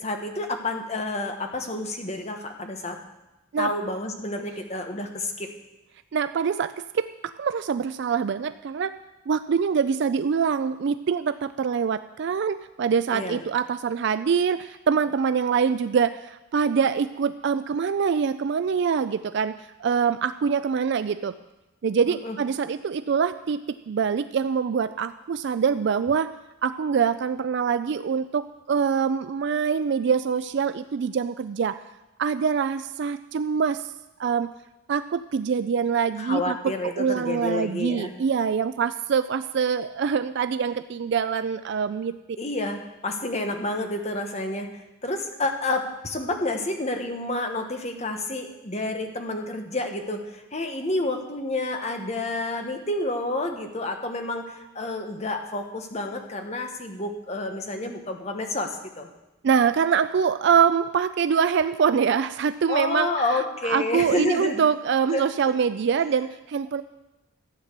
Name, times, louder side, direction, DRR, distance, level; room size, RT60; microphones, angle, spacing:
voice 1, 0.0-3.0 3.6-5.5 13.1-13.4 22.0-22.4 36.2-38.1 42.4-44.7 45.0-59.1 62.7-64.6 65.1-65.5, left 2 dB, 30° left, 4 dB, 1.2 m, -29 dB
voice 2, 6.1-8.9 9.3-21.3 21.8-26.3 26.6-31.8 32.2-33.9 34.2-34.5 34.9-42.2 59.4-66.8, right 6 dB, 55° right, 12 dB, 0.3 m, -24 dB
13.5 x 8.9 x 6.6 m, 1.0 s
head